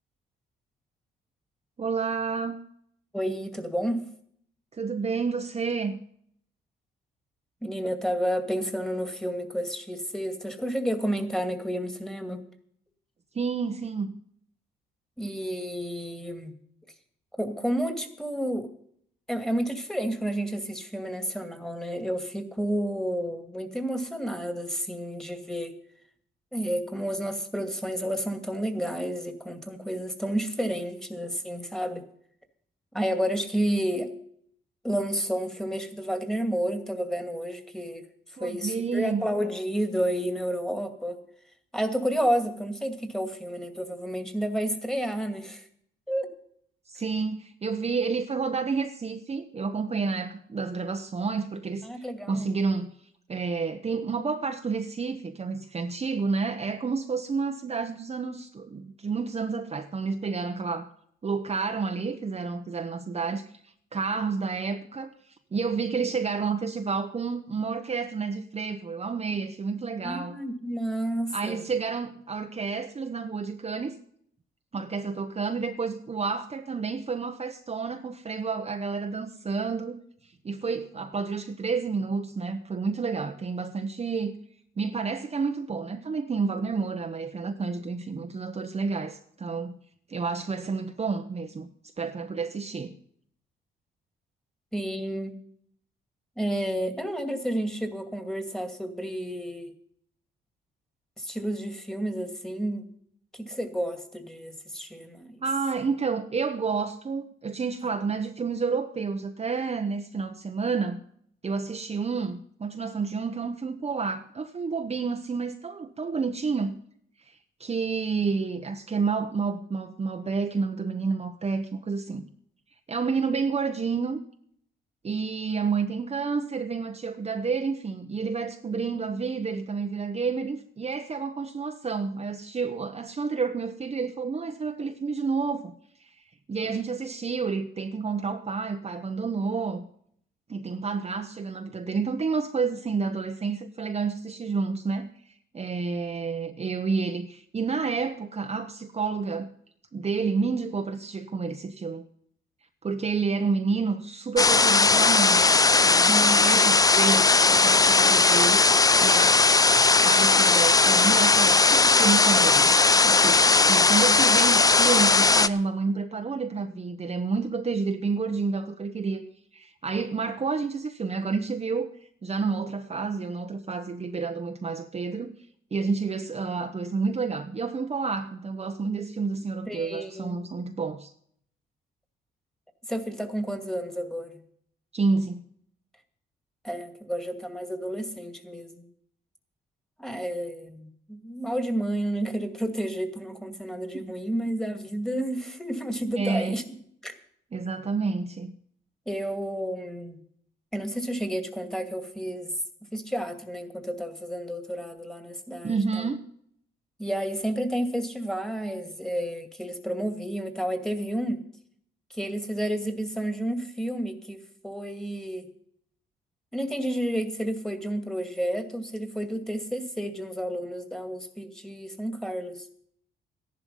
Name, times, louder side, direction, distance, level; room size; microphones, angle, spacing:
voice 1, 1.8-2.6 4.8-6.0 13.3-14.1 38.4-39.2 46.9-51.9 52.3-52.9 53.3-60.9 61.2-63.4 63.9-70.4 71.3-74.0 74.7-80.0 80.4-84.3 84.8-89.8 90.1-91.7 92.0-92.9 105.4-111.0 111.4-116.8 117.3-122.2 122.9-124.2 125.0-135.7 136.0-136.1 136.5-139.8 140.5-145.1 145.5-149.5 149.9-152.0 152.8-155.4 155.8-159.6 160.0-162.7 163.0-169.2 169.5-171.9 172.2-175.3 175.7-181.1 184.9-185.4 193.9-194.0 196.2-196.5 197.5-198.5 205.6-206.2, right 5 dB, 30° right, 1.1 m, -29 dB
voice 2, 3.1-4.1 7.6-12.4 15.2-16.6 17.3-18.7 19.3-25.8 26.5-32.1 32.9-34.1 34.8-38.1 38.4-41.2 41.7-45.7 46.1-46.3 51.8-52.5 70.0-71.7 94.7-95.3 96.4-99.7 101.2-102.9 103.3-105.4 156.1-156.7 179.7-180.4 182.9-184.4 186.6-188.9 190.0-196.6 197.0-197.1 199.1-200.2 200.7-202.5 202.9-206.1 207.0-211.4 212.1-215.5 216.5-222.7, equal, 5° left, 2.3 m, -31 dB
Medium-sized waterfall in Northern Spain (Burgos), 154.4-165.5, left 3 dB, 20° left, 0.6 m, -18 dB
14.0 x 11.0 x 5.6 m
cardioid pair, 90°, 20 cm